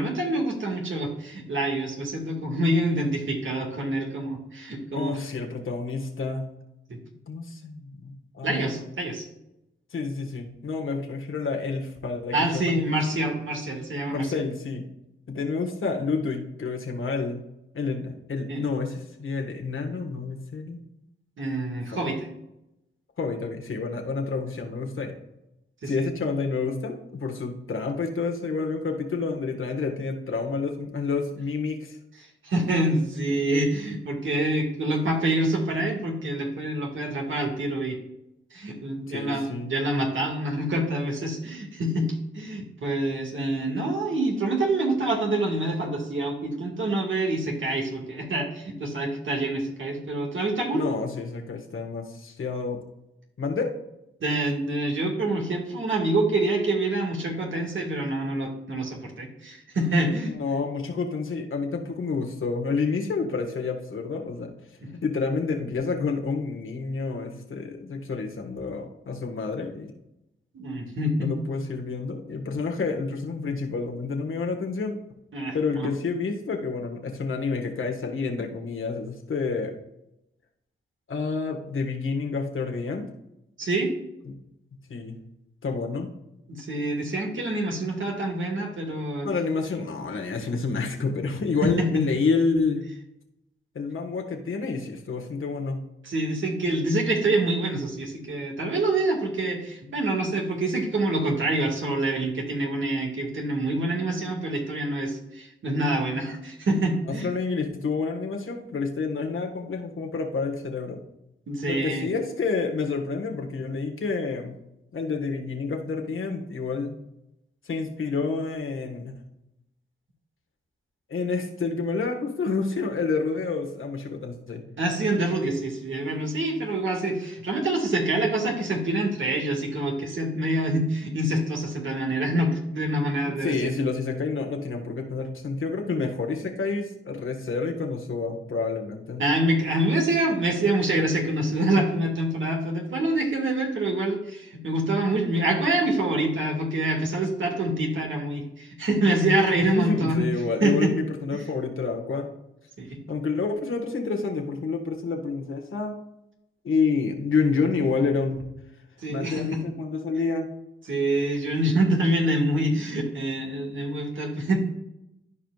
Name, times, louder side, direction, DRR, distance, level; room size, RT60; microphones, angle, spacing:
voice 1, 0.0-5.2 6.9-7.0 8.4-9.3 12.3-14.3 18.5-18.6 21.4-22.3 25.8-26.0 32.4-38.0 38.5-50.9 54.2-60.4 64.8-64.9 70.5-71.3 75.3-75.9 83.6-83.9 86.5-89.3 91.6-92.0 96.0-107.3 111.5-112.1 124.8-133.7 139.2-150.3 150.6-150.9 151.3-151.4 152.8-153.0 159.0-159.6 160.9-164.6, right 1 dB, 70° right, 1 dB, 2.0 m, -26 dB
voice 2, 4.9-6.5 7.3-8.8 9.9-13.2 14.1-14.8 15.3-17.5 17.7-20.8 21.9-22.0 23.2-25.1 25.9-32.0 39.1-39.7 50.7-52.8 53.4-53.7 60.2-64.5 65.0-69.9 71.2-75.0 75.5-79.7 81.1-83.1 84.3-84.4 84.9-85.2 85.6-86.1 89.2-92.8 93.7-95.8 107.1-111.0 111.7-114.6 114.9-117.0 117.6-119.2 121.1-124.6 133.2-139.2 149.6-152.3 153.1-156.0 156.6-158.5 159.1-160.5, left 4 dB, 75° left, 2 dB, 1.6 m, -29 dB
14.0 x 5.0 x 2.4 m, 0.87 s
cardioid pair, 60°, 21 cm